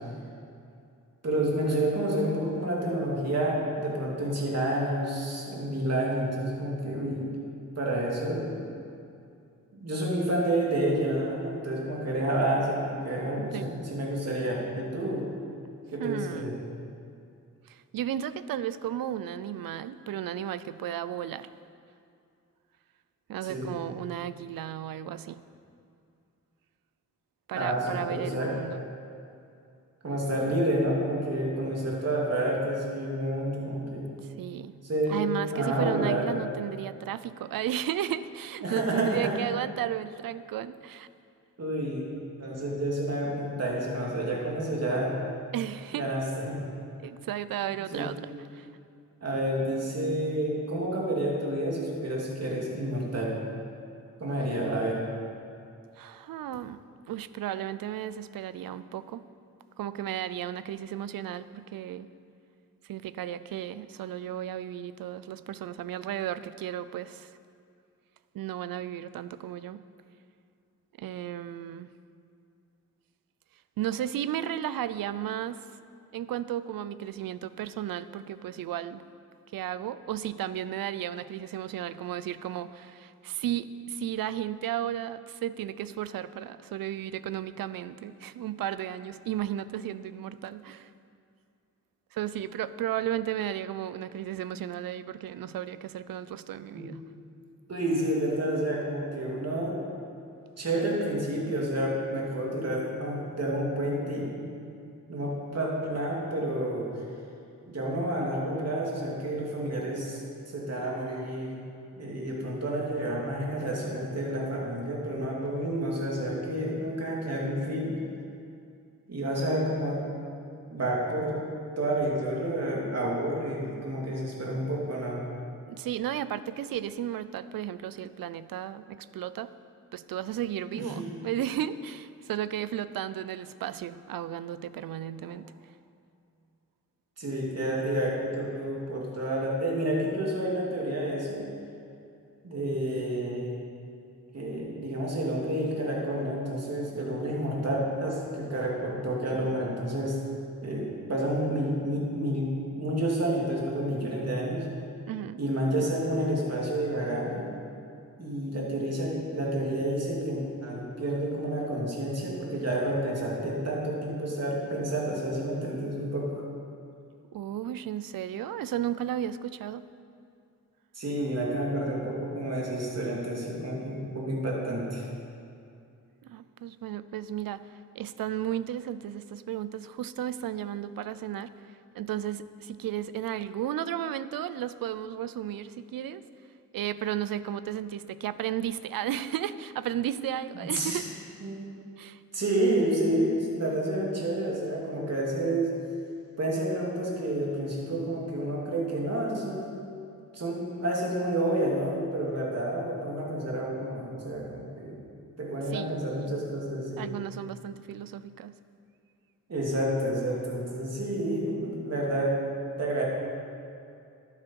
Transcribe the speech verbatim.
Pero me suena como ser un poco como la tecnología de pronto en cien años, en mil años, entonces como que, uy, para eso, yo soy muy fan de, de ella, entonces como que eres avance, como que uy, sí, Sí. sí me gustaría. ¿Y tú? ¿Qué te gustaría? Hmm. Yo pienso que tal vez como un animal, pero un animal que pueda volar. No sé, Sí. como una águila o algo así, para, Ah, para ver súper, o el sea, mundo. como estar libre, ¿no? Como que comenzar a trabajar, que sí, el mundo, como que, Sí. sí, Además que si ah, fuera un águila no volar. tendría tráfico. Ay, no tendría que aguantarme el trancón. Uy, entonces ya es una ventajísima, o sea, ya con eso ya ganaste. Exacto, a ver, otra, Sí. otra. A ver, dice, ¿cómo cambiaría tu vida si supieras que eres inmortal? ¿Cómo sería? A ver, Ah, uy, probablemente me desesperaría un poco. Como que me daría una crisis emocional porque significaría que solo yo voy a vivir y todas las personas a mi alrededor que quiero pues no van a vivir tanto como yo. Em, no sé si me relajaría más en cuanto como a mi crecimiento personal porque pues igual ¿qué hago? O si también me daría una crisis emocional como decir como si, si la gente ahora se tiene que esforzar para sobrevivir económicamente un par de años, imagínate siendo inmortal. O sea, sí, pro- probablemente me daría como una crisis emocional ahí porque no sabría qué hacer con el resto de mi vida. uy, sí, es verdad, o sea, como que uno, chévere al principio, o sea, me puedo tirar a un- de algún puente y no me va a pasar nada, pero ya uno a largo plazo, o sea, que los familiares se te van a morir eh, y de pronto van a llegar más generaciones de la familia, pero no es lo mismo, o sea, saber que nunca va a tener un fin y vas a ver cómo va por toda la historia, aburre y como que se espera un poco, ¿no? Sí, no, y aparte que si eres inmortal, por ejemplo, si el planeta explota, pues tú vas a seguir vivo. Solo que flotando en el espacio, ahogándote permanentemente. Sí, quedas de acto por toda la... Eh, mira que incluso hay una teoría de eso, de que, digamos, el hombre y el caracol, ¿no? Entonces, el hombre es inmortal hasta que el caracol toque al hombre. Entonces, eh, pasan mil, mi- mil- muchos años, después de millones de años, Ujú. y el man ya está como en el espacio divagando. Y la teoría, dice- la teoría dice que el man pierde como la conciencia porque ya deja de pensar de tanto tiempo estar pensando, o sea, si me entendés un poco. Uy, ¿en serio? Eso nunca lo había escuchado. Sí, mira que me acordé un poco como de esa historia, entonces sí, como que un poco impactante. Ah, pues bueno, pues mira, están muy interesantes estas preguntas. Justo me están llamando para cenar. Entonces, si quieres, en algún otro momento las podemos resumir si quieres. Eh, pero no sé cómo te sentiste. ¿Qué aprendiste? ¿Aprendiste algo? Sí, sí, la verdad sí eran chéveres, o sea, como que a veces pueden ser preguntas que al principio como que uno cree que no, eso son a veces muy obvias, ¿no? Pero la verdad lo ponen a pensar a uno, ¿no? O sea, como que te ponen a Sí, pensar muchas cosas, sí. algunas son bastante filosóficas. Exacto, exacto. Entonces sí, la verdad te agradezco.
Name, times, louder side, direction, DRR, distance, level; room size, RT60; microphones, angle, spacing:
voice 1, 1.2-7.3 7.8-8.6 9.8-15.2 15.9-16.5 23.4-23.8 27.5-28.5 30.0-34.1 34.8-35.2 35.5-36.3 38.6-39.3 41.6-42.1 42.4-45.1 45.9-46.6 47.9-48.1 49.2-53.4 54.2-55.0 96.7-96.9 97.7-99.8 100.6-104.4 105.1-106.9 107.7-110.2 110.5-111.6 111.9-117.9 119.1-120.0 120.7-121.4 121.8-125.3 130.7-131.0 137.2-141.4 142.4-143.5 144.3-150.2 150.6-152.5 152.8-154.7 155.4-157.5 158.2-166.4 170.9-175.1 190.5-191.0 191.4-191.6 192.3-195.7 196.4-199.7 200.3-205.0 205.4-207.2 209.5-212.4 212.8-213.0, right 1 dB, 50° right, -3 dB, 2.7 m, -29 dB
voice 2, 13.4-13.7 16.0-16.5 17.7-21.5 23.3-25.5 27.5-28.8 34.4-34.7 35.1-41.1 45.5-46.1 47.0-48.7 56.0-56.8 57.1-59.2 59.8-62.1 62.8-67.3 68.3-69.8 71.0-71.9 73.8-75.6 76.1-79.1 79.5-90.9 92.1-97.0 125.7-129.5 129.9-135.5 155.1-155.4 167.3-169.8 176.2-186.2 186.7-191.1 192.0-192.2 205.7-206.4 207.0-208.5, right 11 dB, 85° right, 15 dB, 0.5 m, -34 dB
11.5 x 9.8 x 4.6 m, 2.5 s
cardioid pair, 90°, 33 cm